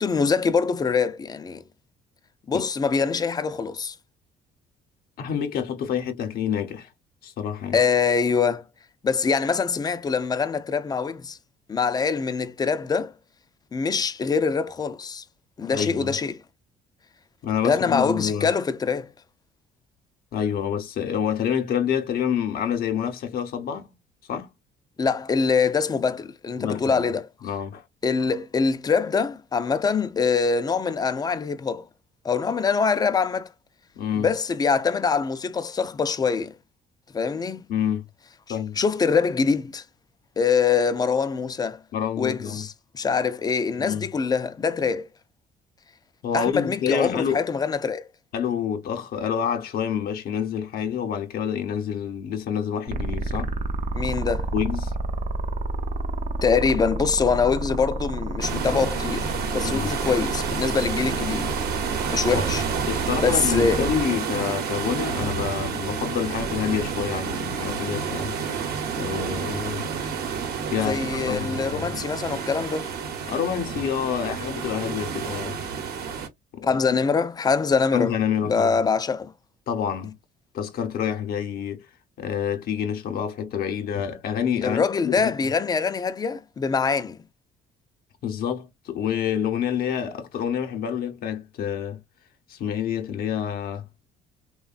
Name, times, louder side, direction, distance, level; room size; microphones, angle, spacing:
voice 1, 0.0-1.6 2.5-4.0 7.7-8.6 9.0-11.4 11.7-13.1 13.7-15.2 15.6-16.4 17.6-19.1 25.0-27.3 28.0-31.8 32.2-33.5 34.2-36.6 37.1-37.7 38.5-39.8 40.4-41.8 42.2-45.1 46.3-48.1 53.9-54.5 56.4-61.6 62.1-62.6 63.2-63.9 70.8-72.9 76.6-78.1 78.4-79.3 84.6-87.2, left 5 dB, 25° left, 0.4 m, -24 dB
voice 2, 5.2-6.9 7.2-7.8 15.7-16.1 17.4-18.5 20.3-23.9 24.3-24.5 26.6-27.0 27.4-27.8 34.0-34.3 37.7-38.0 38.5-38.8 41.9-42.7 43.8-44.1 46.2-47.4 48.3-53.5 54.5-54.9 59.6-59.9 62.3-62.4 62.8-68.4 69.0-69.8 70.7-72.0 73.3-75.6 76.5-76.8 77.9-78.8 79.7-80.2 80.5-81.8 82.2-85.3 88.2-92.0 92.5-93.9, left 8 dB, 65° left, 0.7 m, -28 dB
sound 1, 52.9-64.0, right 2 dB, 50° right, 0.5 m, -30 dB
sound 2, 58.4-76.3, right 6 dB, 70° right, 0.9 m, -30 dB
3.0 x 2.2 x 2.4 m
cardioid pair, 110°, 17 cm